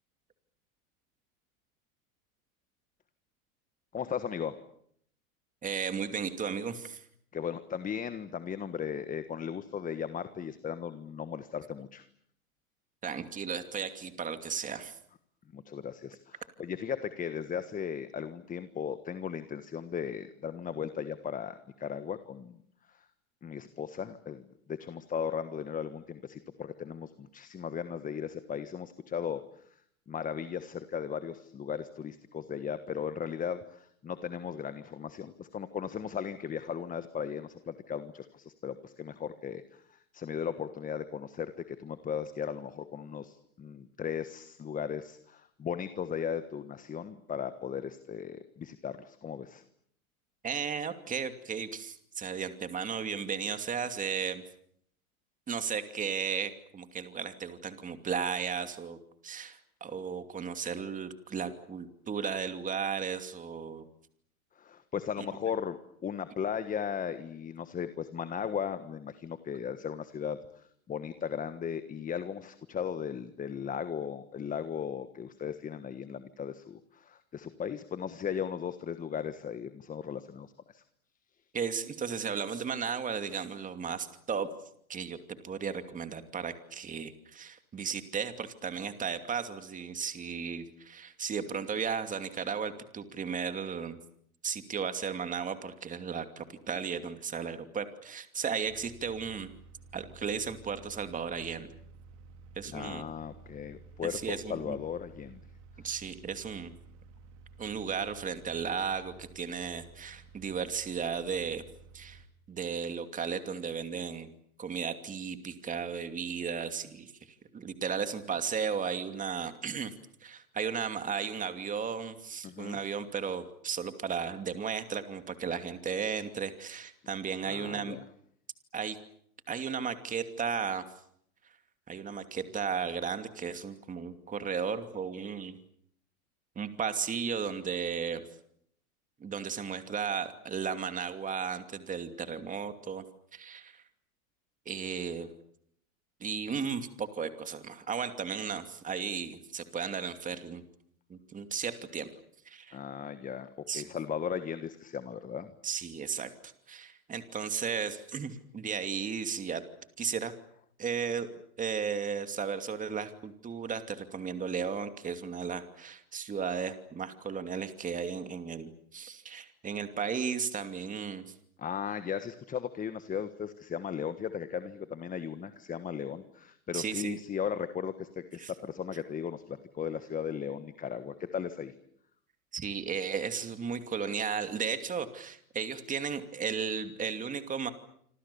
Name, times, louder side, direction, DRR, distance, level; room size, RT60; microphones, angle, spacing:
voice 1, 3.9-4.6 7.3-12.0 15.5-22.6 22.9-23.0 23.4-29.4 30.1-49.6 64.5-65.8 66.0-80.8 102.7-105.4 122.4-122.8 127.4-128.0 152.7-155.5 171.6-181.7, left 8 dB, 20° left, 11 dB, 1.4 m, -37 dB
voice 2, 5.6-7.0 13.0-15.0 50.4-54.4 55.5-63.8 65.2-65.3 81.5-84.5 84.9-85.2 85.4-94.0 94.4-99.5 99.9-101.7 102.6-103.0 104.0-104.8 105.8-106.7 107.6-111.6 111.9-112.2 112.5-114.3 114.6-119.9 120.2-128.0 128.7-129.0 129.5-130.8 131.9-135.6 136.6-138.2 139.2-143.0 143.3-143.8 144.7-145.3 146.2-150.6 151.1-152.1 152.4-152.8 153.7-153.8 155.6-159.6 160.0-160.3 160.8-161.3 161.6-171.3 176.7-177.2 178.4-178.5 182.5-187.7, right 6 dB, 15° right, 9 dB, 2.7 m, -35 dB
sound 1, 98.6-112.2, right 4 dB, 45° right, 4.0 m, -53 dB
27.0 x 26.5 x 7.1 m, 0.69 s
hypercardioid pair, 125°, 44 cm